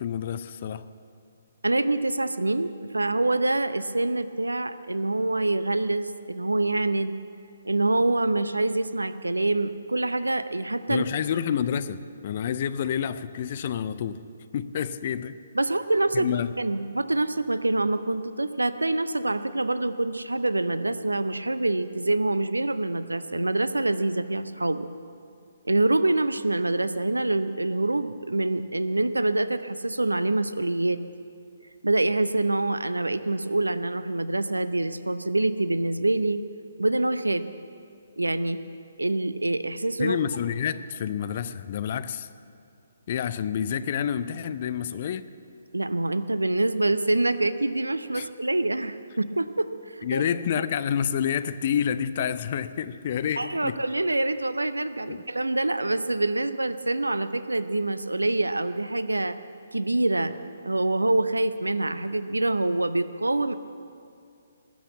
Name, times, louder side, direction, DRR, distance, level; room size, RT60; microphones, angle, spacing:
voice 1, 0.0-0.8 10.9-14.2 14.5-15.4 16.1-16.5 40.0-42.3 43.1-45.3 48.1-48.3 50.0-53.8 55.1-55.2, left 8 dB, 40° left, 14 dB, 0.5 m, -28 dB
voice 2, 1.6-7.2 7.6-11.0 15.5-16.3 16.6-24.9 25.7-31.0 31.8-36.4 36.8-37.4 38.2-38.6 39.0-40.2 45.7-50.2 53.4-59.4 59.7-60.4 60.6-63.6, right 2 dB, 75° right, 13 dB, 0.6 m, -25 dB
19.5 x 8.4 x 7.2 m, 2.5 s
figure-of-eight pair, 135°, 0 cm